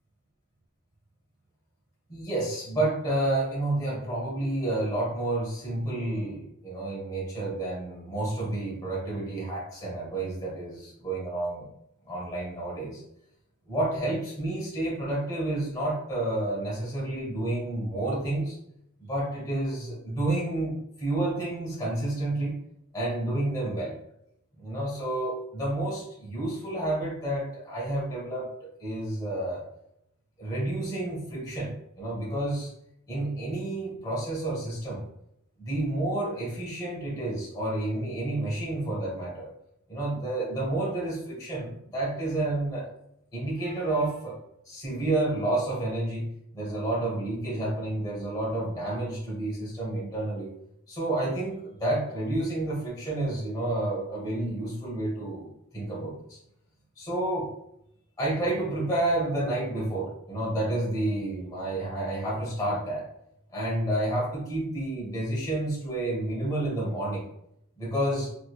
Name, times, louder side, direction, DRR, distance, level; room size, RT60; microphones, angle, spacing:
voice 1, 2.1-11.7 12.0-13.0 13.7-18.6 19.0-22.6 22.9-23.9 24.6-28.5 28.8-29.6 30.4-32.7 33.1-35.0 35.6-39.5 39.9-42.9 43.3-44.4 44.7-46.3 46.5-50.5 50.9-56.4 57.0-57.5 58.2-63.1 63.5-67.2 67.8-68.3, right 1 dB, 15° left, -4 dB, 1.1 m, -30 dB
3.2 x 2.5 x 2.3 m, 0.79 s
head